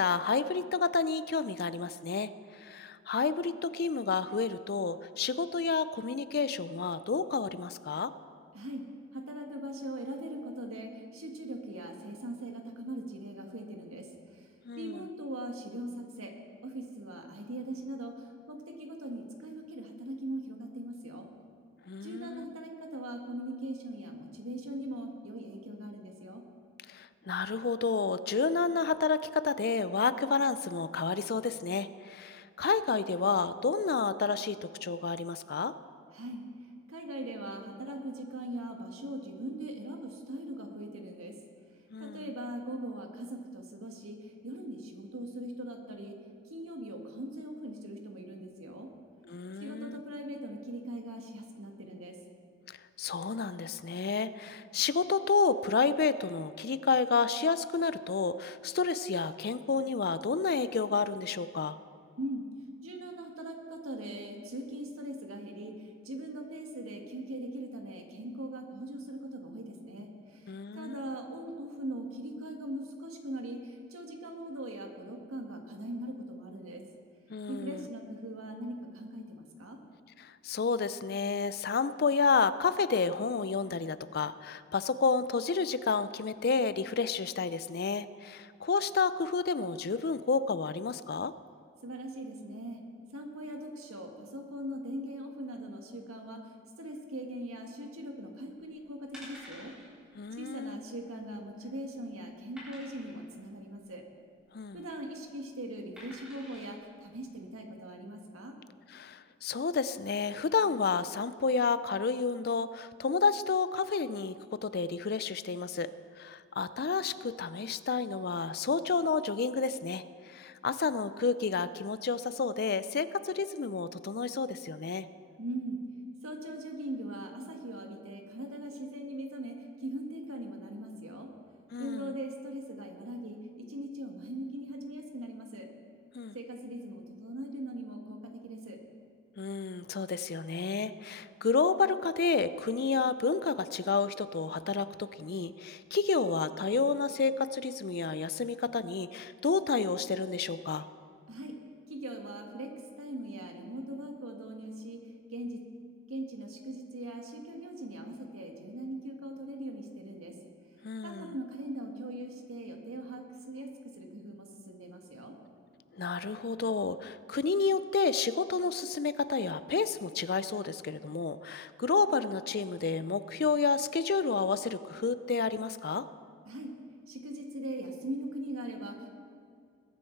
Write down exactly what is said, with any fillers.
たハイブリッド型に興味がありますね。ハイブリッド勤務が増えると、仕事やコミュニケーションはどう変わりますか？はい、働く場所を選べることで集中力や生産性が高まる事例が増えているんです。うん。リモートは資料作成、オフィスはアイデア出しなど、目的ごとに使い分ける働きも広がっていますよ。う柔軟なーん。働き方はコミュニケーションやモチベーションにも良い影響があるんですよ。なるほど。柔軟な働き方でワークバランスも変わりそうですね。海外ではどんな新しい特徴がありますか？はい。海外では働く時間や場所を自分で選ぶスタイルが増えてるんです。うん。例えば午後は家族と過ごし、夜に仕事をする人だったり、金曜日を完全オフにする人もいるんですよ。う仕事とプーん。ライベートの切り替えがしやすくなってるんです。そうなんですね。仕事とプライベートの切り替えがしやすくなると、ストレスや健康にはどんな影響があるんでしょうか？うん、柔軟な働き方で通勤ストレスが減り、自分のペースで休憩できるため健康が向上することが多いですね。うーただ、オん。ンオフの切り替えが難しくなり、長時間労働や孤独感が課題になることもあるんです。うリフレッシュのん。工夫は何か考えてますか？そうですね。散歩やカフェで本を読んだりだとか、パソコンを閉じる時間を決めてリフレッシュしたいですね。こうした工夫でも十分効果はありますか？素晴らしいですね。散歩や読書、パソコンの電源オフなどの習慣は、ストレス軽減や集中力の回復に効果的ですよ。うー小さなん。習慣がモチベーションや健康維持にもつながります。うん。普段意識しているリフレッシュ方法や試してみたいことはありますか？そうですね。普段は散歩や軽い運動、友達とカフェに行くことでリフレッシュしています。新しく試したいのは早朝のジョギングですね。朝の空気が気持ちよさそうで、生活リズムも整いそうですよね。うん、早朝ジョギングは朝日を浴びて体が自然に目覚め、気分転換にもなりますよ。う運動でん。ストレスが和らぎ、一日を前向きに始めやすくなります。うん。生活リズムを整えるのにも効果的です。うん、そうですよね。グローバル化で国や文化が違う人と働くときに、企業は多様な生活リズムや休み方にどう対応してるんでしょうか？はい、企業はフレックスタイムやリモートワークを導入し、現地現地の祝日や宗教行事に合わせて柔軟に休暇を取れるようにしているんです。う各国のん。カレンダーを共有して予定を把握しやすくする工夫も進んでいますよ。なるほど。国によって仕事の進め方やペースも違いそうですけれども、グローバルなチームで目標やスケジュールを合わせる工夫ってありますか？はい、祝日で休みの国があれば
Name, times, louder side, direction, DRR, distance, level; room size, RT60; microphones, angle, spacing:
voice 1, 0.0-2.3 2.6-8.1 14.6-15.0 21.9-22.6 26.9-35.7 41.9-42.3 49.3-50.0 53.0-61.8 70.5-71.1 77.3-77.8 80.2-91.3 100.2-100.8 104.5-104.8 108.9-114.4 114.6-115.9 116.2-125.1 131.7-132.1 136.1-136.4 139.4-150.9 160.8-161.3 165.9-176.1, left 5 dB, 50° left, 15 dB, 0.4 m, -30 dB
voice 2, 8.5-16.3 16.6-21.3 22.0-26.5 36.1-36.4 36.9-41.4 42.0-46.2 46.5-48.9 49.6-52.2 62.2-62.5 62.8-76.8 77.5-79.8 91.8-92.9 93.1-99.8 100.3-104.0 104.7-108.6 125.4-125.8 126.2-131.3 131.8-135.7 136.3-138.8 151.3-151.6 151.9-155.6 156.1-160.4 161.0-165.4 176.5-176.8 177.1-179.1, right 1 dB, 85° right, 3 dB, 1.7 m, -41 dB
sound 1, 98.6-98.7 99.1-99.9 100.2-100.4 100.6-100.7 101.3-101.8 102.6-103.2 104.6-104.9 106.0-106.7 107.3-107.4, left 1 dB, 5° right, 3.8 m, -50 dB
21.0 x 9.7 x 4.6 m, 2.2 s
head